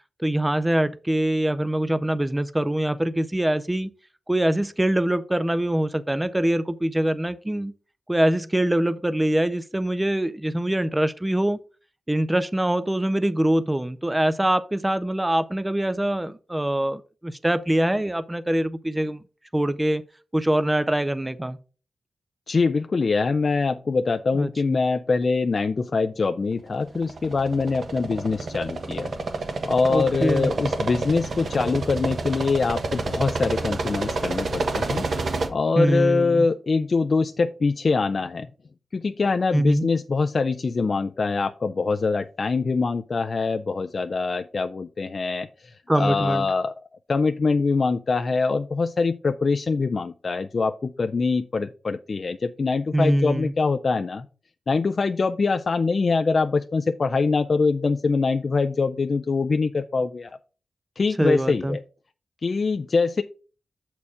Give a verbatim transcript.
तो यहाँ से हट के या फिर मैं कुछ अपना बिज़नेस करूँ या फिर किसी ऐसी कोई ऐसी स्किल डेवलप करना भी हो सकता है ना, करियर को पीछे करना कि कोई ऐसी स्किल डेवलप कर ली जाए जिससे मुझे जिसमें मुझे इंटरेस्ट भी हो, इंटरेस्ट ना हो तो उसमें मेरी ग्रोथ हो। तो ऐसा आपके साथ मतलब आपने कभी ऐसा अ, स्टेप लिया है अपने करियर को पीछे छोड़ के कुछ और नया ट्राई करने का? जी, बिल्कुल लिया है। मैं आपको बताता हूँ कि अच्छा, मैं पहले नाइन टू फ़ाइव जॉब में ही था, फिर उसके बाद मैंने अपना बिज़नेस चालू किया और ओके, अ, उस बिज़नेस को चालू करने के लिए आपको बहुत सारे कॉम्प्रोमाइज़ करने पड़ते हैं और हुँ, अ, एक जो दो स्टेप पीछे आना है। क्योंकि क्या है ना, हुँ, हुँ, बिज़नेस बहुत सारी चीज़ें माँगता है, आपका बहुत ज़्यादा टाइम भी माँगता है, बहुत ज़्यादा क्या बोलते हैं कमिटमेंट, अ, कमिटमेंट भी माँगता है और बहुत सारी प्रिपरेशन भी माँगता है, जो आपको करनी पड़ पड़ती है। जबकि नाइन टू फ़ाइव जॉब में हुँ, क्या होता है ना, नाइन टू फ़ाइव जॉब भी आसान नहीं है, अगर आप बचपन से पढ़ाई ना करो, एकदम से मैं नाइन टू फ़ाइव जॉब दे दूँ, तो वो भी नहीं कर पाओगे आप। ठीक सही वैसे बात ही है। है कि जैसे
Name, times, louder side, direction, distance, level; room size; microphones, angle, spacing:
voice 1, 0.2-3.9 4.3-7.7 8.1-11.6 12.1-19.2 19.5-20.0 20.3-21.6 24.3-24.8 29.9-30.5 35.8-36.5 39.5-39.9 45.9-46.5 52.9-53.5 61.2-61.8, right 1 dB, 10° right, 0.5 m, -23 dB
voice 2, 22.5-35.1 35.5-38.5 38.9-46.7 47.1-54.3 54.7-60.3 61.0-61.8 62.4-63.2, left 4 dB, 50° left, 0.4 m, -24 dB
sound 1, 26.8-35.5, right 3 dB, 60° right, 1.1 m, -29 dB
7.0 x 4.4 x 4.8 m
wide cardioid pair, 85°, 0 cm